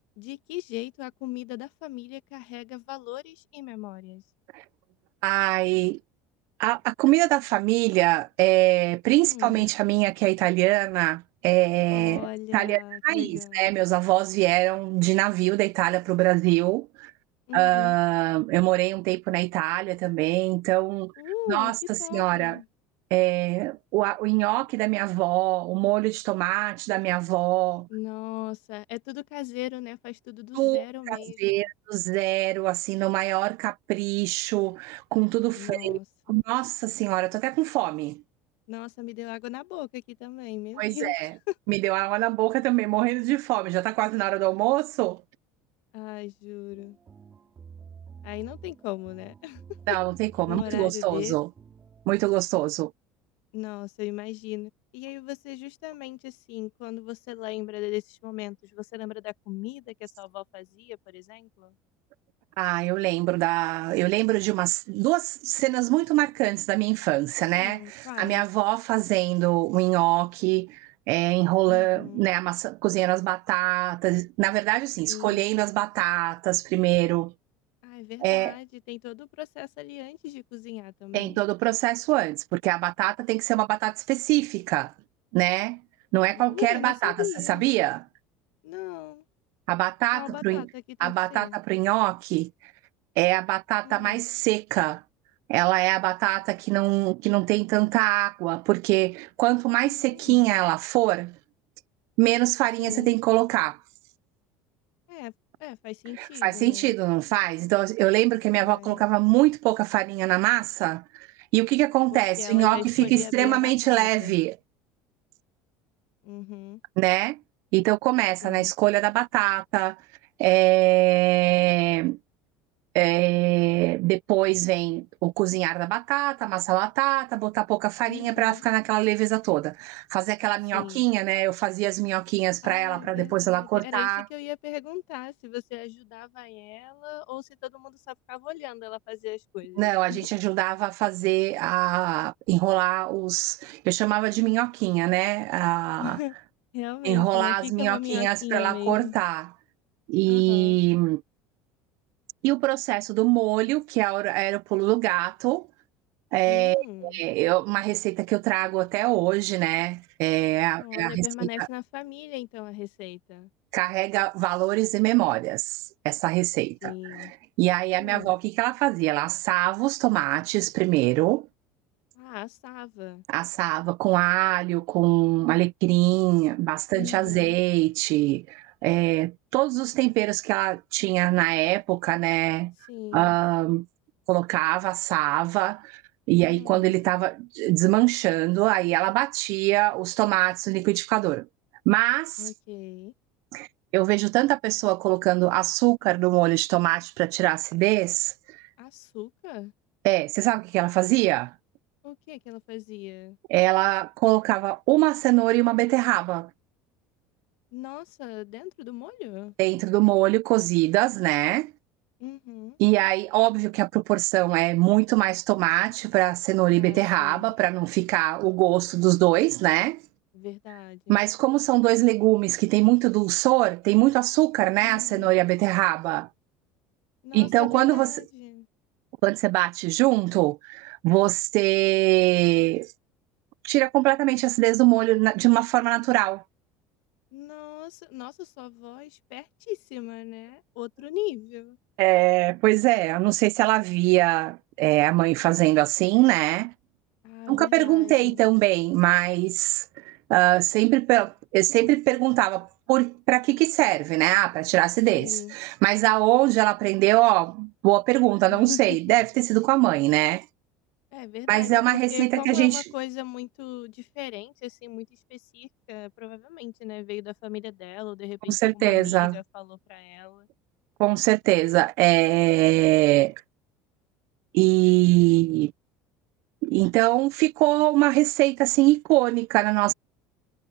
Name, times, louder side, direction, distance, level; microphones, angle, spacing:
voice 1, 0.2-4.2 9.2-9.7 11.9-13.7 17.5-18.0 21.2-21.7 22.0-22.7 27.9-31.7 35.5-36.4 38.7-41.5 45.9-47.0 48.2-49.6 50.5-51.4 53.5-61.7 67.4-68.5 71.7-72.2 75.1-75.5 77.8-81.4 86.3-87.7 88.6-89.2 90.1-91.6 93.8-94.2 99.8-100.5 102.8-103.1 105.1-105.3 105.6-106.9 108.5-109.0 112.1-114.4 116.2-116.8 118.4-118.7 128.1-128.6 130.7-131.0 132.6-140.3 146.0-146.3 146.7-149.1 150.3-150.8 156.5-157.2 160.8-163.5 166.8-167.3 168.0-168.3 172.1-173.2 177.0-177.6 182.9-183.4 186.5-186.9 192.4-193.1 198.8-199.7 202.0-203.4 207.7-209.5 212.2-212.8 216.7-217.5 220.3-221.2 224.8-225.3 227.2-228.7 237.3-241.8 247.2-248.4 255.1-255.5 258.5-259.0 261.1-270.5, left 21 dB, 70° left, 1.5 m, -38 dB
voice 2, 5.2-6.0 6.6-12.3 12.5-17.1 17.5-21.1 21.5-21.7 22.1-22.6 23.1-27.9 30.6-36.0 36.3-38.2 40.8-41.3 41.7-45.2 49.9-51.5 52.1-52.9 62.6-70.7 71.1-77.3 78.2-78.5 81.1-84.9 85.3-85.8 86.1-87.1 87.5-88.0 89.7-90.7 91.0-92.5 93.2-95.0 95.5-101.3 102.2-103.8 106.2-111.0 111.5-114.6 117.0-117.4 117.7-119.9 120.4-122.2 122.9-134.2 139.8-146.2 147.0-149.4 150.1-151.2 152.4-155.6 156.3-161.3 161.6-161.7 163.7-165.6 166.0-167.3 167.6-171.4 173.3-182.7 183.1-183.9 184.3-185.8 186.3-191.5 191.9-192.3 193.5-193.7 193.9-198.3 200.0-201.5 203.5-206.5 209.6-211.7 212.8-220.0 221.1-226.3 227.3-228.1 229.2-232.9 233.6-236.4 242.0-246.7 247.5-260.4 261.5-262.8 268.5-269.4 271.0-273.3 274.5-275.7 276.6-279.9, right 22 dB, 55° right, 0.4 m, -23 dB
sound 1, 46.7-52.4, right 6 dB, 20° right, 3.9 m, -49 dB
cardioid pair, 170°, 6 cm